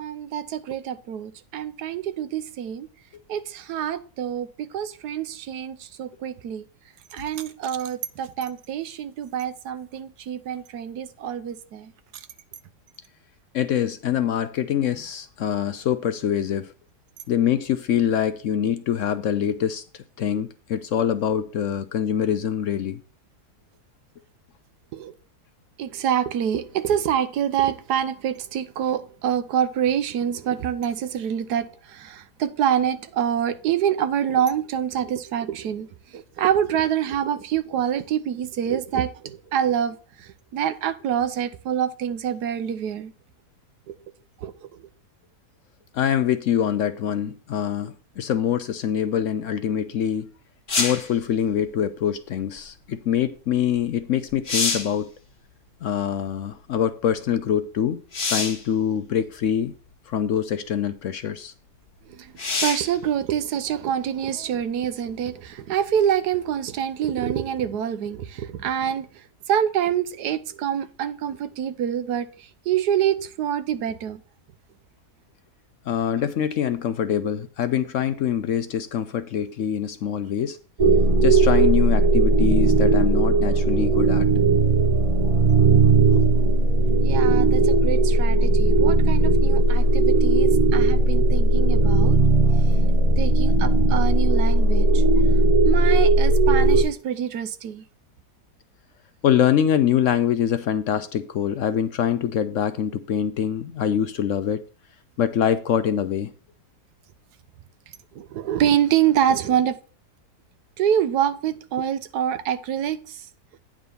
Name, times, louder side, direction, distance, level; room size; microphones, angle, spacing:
voice 1, 0.0-2.9 3.3-6.6 7.1-11.9 24.9-25.1 25.8-35.9 36.1-43.1 43.9-44.0 44.4-44.9 62.1-62.3 62.6-74.2 86.1-86.2 87.0-92.2 93.2-95.0 95.6-97.8 108.1-109.8 110.8-113.3, right 9 dB, 85° right, 1.3 m, -26 dB
voice 2, 13.5-16.7 17.3-23.0 45.9-50.3 50.8-55.1 55.8-59.7 60.1-61.5 75.9-80.6 81.2-84.3 99.2-104.6 105.2-106.3, left 9 dB, 65° left, 0.8 m, -24 dB
sound 1, 50.7-51.1 53.8-53.9 54.3-55.0 58.1-58.7 59.7-59.8 62.4-62.9 66.5-66.6, left 4 dB, 35° left, 1.3 m, -25 dB
sound 2, 80.8-96.8, right 2 dB, 50° right, 0.4 m, -17 dB
9.4 x 3.7 x 6.7 m
omnidirectional pair, 1.7 m